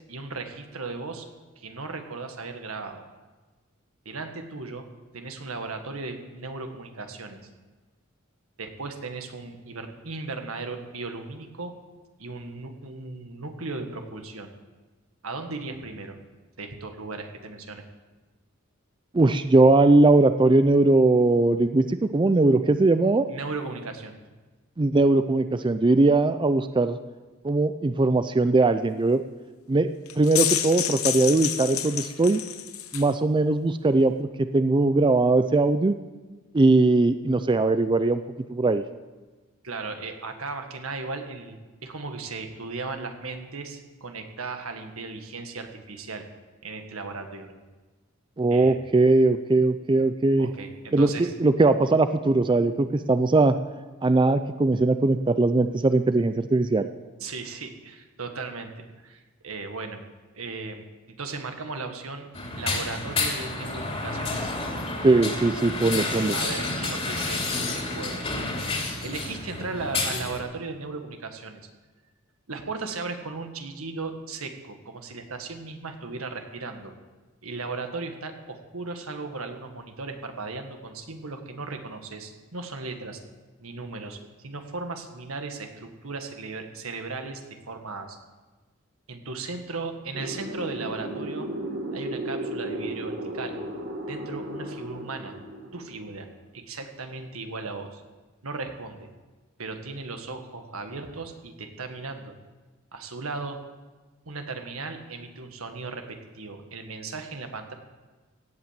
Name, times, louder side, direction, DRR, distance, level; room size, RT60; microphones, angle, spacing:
voice 1, 0.1-1.3 1.6-3.0 4.1-4.9 5.1-7.4 8.6-11.7 12.2-14.5 15.2-16.2 16.6-17.8 23.3-24.2 39.6-41.6 41.8-46.3 46.6-47.5 48.5-48.8 50.4-51.3 57.2-60.0 60.4-60.8 61.2-62.3 62.5-64.5 66.3-68.2 69.0-71.6 72.5-76.9 77.4-83.2 83.6-88.2 89.1-91.5 91.9-93.6 94.1-95.3 95.7-96.3 96.5-98.0 98.4-99.1 99.6-102.3 102.9-103.6 104.3-107.7, right 3 dB, 85° right, 5 dB, 1.8 m, -36 dB
voice 2, 19.1-23.3 24.8-27.0 27.4-29.2 29.7-32.4 32.9-34.3 34.5-35.9 36.5-38.2 38.5-38.8 48.4-50.5 50.9-53.6 54.0-56.9 65.0-66.3, right 2 dB, 20° right, 10 dB, 0.4 m, -20 dB
sound 1, 30.1-33.1, left 11 dB, 90° left, 1.0 m, -28 dB
sound 2, 62.3-70.4, left 3 dB, 30° left, 2.8 m, -30 dB
sound 3, 90.1-96.3, right 1 dB, 60° right, 2.0 m, -35 dB
17.0 x 8.8 x 7.5 m, 1.3 s
head